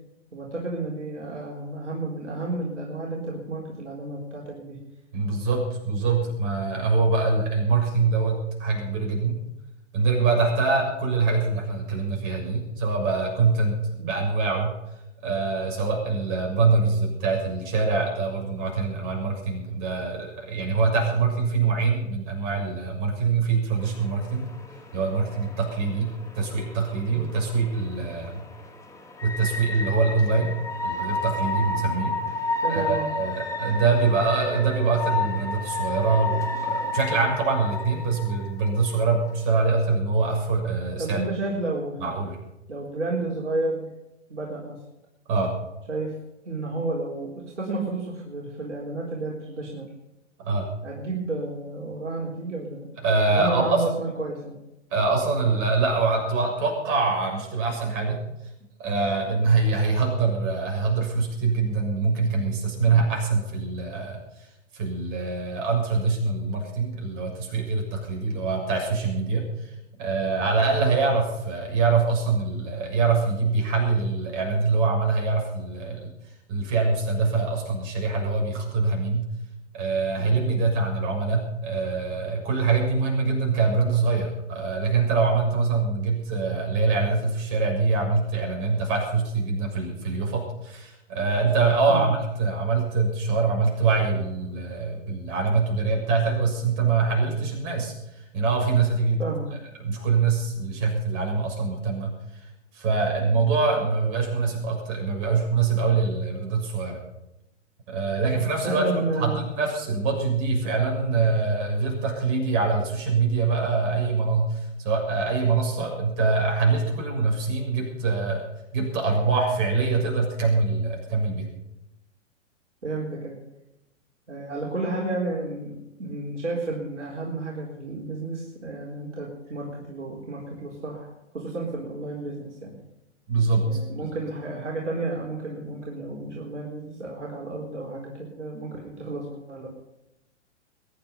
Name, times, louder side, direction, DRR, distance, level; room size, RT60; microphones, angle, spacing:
voice 1, 0.3-4.8 14.0-14.2 27.1-27.4 32.6-33.1 41.0-42.0 42.7-43.9 44.3-44.8 45.9-46.2 46.4-49.9 50.8-52.9 53.3-54.6 62.9-63.1 80.2-80.6 91.9-92.1 99.2-99.5 108.3-109.5 122.8-123.4 124.3-132.8 133.6-139.7, right 2 dB, 70° right, -2 dB, 4.2 m, -31 dB
voice 2, 5.1-9.4 9.9-13.8 14.0-14.7 15.2-24.5 24.9-26.1 26.3-28.4 29.2-30.5 30.8-32.1 32.7-41.2 42.0-42.4 45.3-45.5 50.4-50.7 53.0-53.8 54.9-58.2 58.8-64.5 64.7-76.1 76.5-79.2 79.7-99.2 99.8-102.2 102.7-107.0 107.9-118.4 118.7-121.5 133.3-133.8, right 4 dB, 40° right, 1 dB, 6.9 m, -24 dB
sound 1, 23.8-39.7, left 3 dB, 10° left, 2.2 m, -32 dB
22.5 x 10.5 x 5.5 m, 0.92 s
figure-of-eight pair, 115°, 37 cm